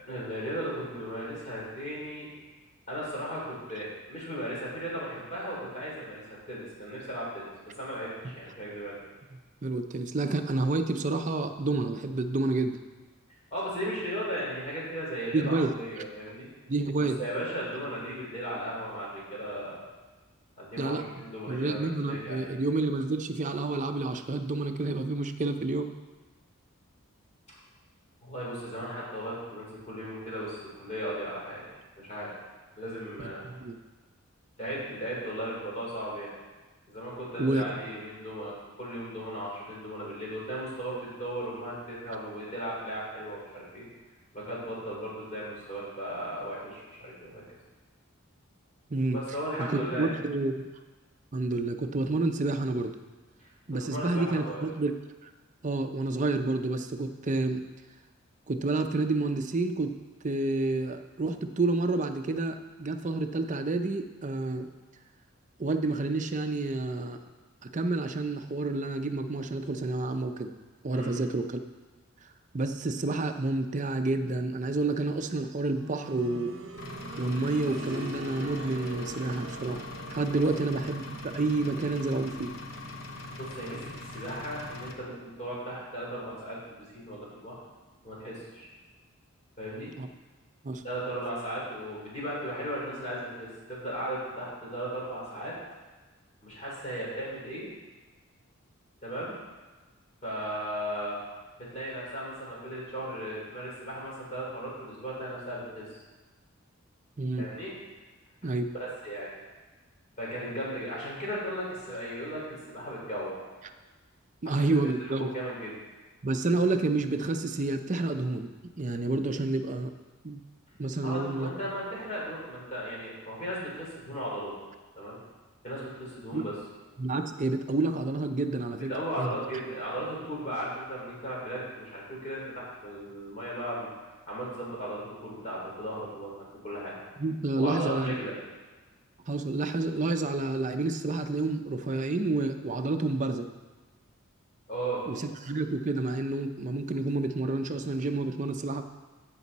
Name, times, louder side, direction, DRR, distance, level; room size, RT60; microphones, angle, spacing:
voice 1, 0.1-2.3 2.9-6.2 6.5-9.0 13.5-16.5 17.0-19.8 20.6-22.5 28.2-31.6 32.0-32.3 32.8-33.5 34.6-36.3 36.9-43.9 44.3-47.4 49.1-50.1 53.4-54.7 70.9-71.2 83.4-87.6 88.0-88.7 89.6-89.9 90.8-95.5 96.4-97.7 99.0-99.3 100.2-101.2 101.6-105.8 107.4-107.7 108.4-108.5 109.0-109.3 110.2-112.4 112.7-113.4 114.4-114.6 115.0-115.7 121.0-124.5 125.0-125.2 125.6-126.5 128.9-133.9 134.3-136.9 137.6-138.3 144.7-145.0, equal, 35° left, -5 dB, 3.5 m, -36 dB
voice 2, 9.6-12.8 15.3-15.7 16.7-17.2 20.8-21.0 21.5-25.9 33.4-33.8 37.4-37.6 48.9-49.2 49.6-50.7 51.3-52.9 53.7-54.9 55.2-55.3 55.6-57.6 58.5-59.9 60.2-64.7 65.6-67.2 67.6-70.5 70.8-71.6 72.5-76.6 77.2-79.8 80.1-82.5 90.0-90.1 90.6-90.8 107.2-107.5 108.4-108.7 114.4-115.3 116.2-118.5 118.8-119.9 120.2-120.4 120.8-121.5 126.3-126.4 127.0-128.9 129.2-129.4 137.2-138.1 139.3-143.5 145.1-148.8, right 2 dB, 35° right, 7 dB, 0.5 m, -29 dB
sound 1, 75.8-86.5 86.8-86.9 87.8-87.9, right 1 dB, 60° right, 0.9 m, -44 dB
Engine, 76.8-84.9, left 2 dB, 70° left, 0.9 m, -42 dB
14.5 x 5.4 x 4.1 m, 1.3 s
head